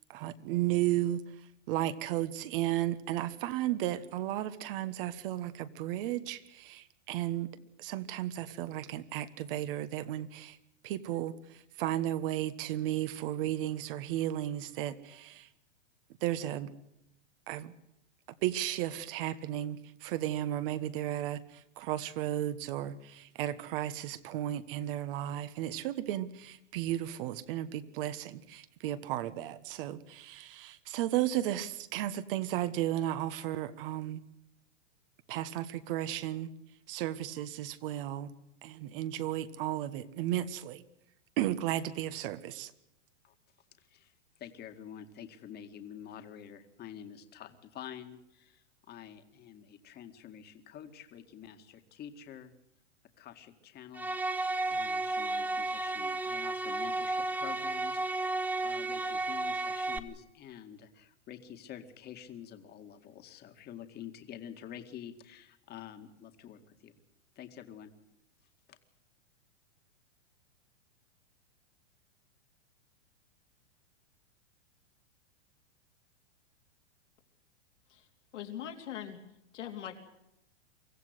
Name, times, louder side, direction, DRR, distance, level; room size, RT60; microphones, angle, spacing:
voice 1, 0.1-1.2 1.7-7.5 7.8-10.6 10.8-11.3 11.8-15.5 16.2-16.7 17.5-17.7 18.4-21.4 21.8-34.2 35.3-36.5 36.9-38.3 38.6-40.8 41.4-42.7, right 13 dB, 50° right, 12 dB, 1.5 m, -34 dB
voice 2, 43.8-44.1 44.4-52.5 53.2-66.9 67.4-67.9 68.7-68.8, left 9 dB, 25° left, 7 dB, 2.1 m, -48 dB
sound 1, 53.9-60.0, right 2 dB, 5° right, 0.9 m, -33 dB
voice 3, 78.3-79.2 79.5-80.0, left 10 dB, 75° left, 3 dB, 3.7 m, -41 dB
24.5 x 15.0 x 8.1 m, 0.82 s
hypercardioid pair, 130°, 36 cm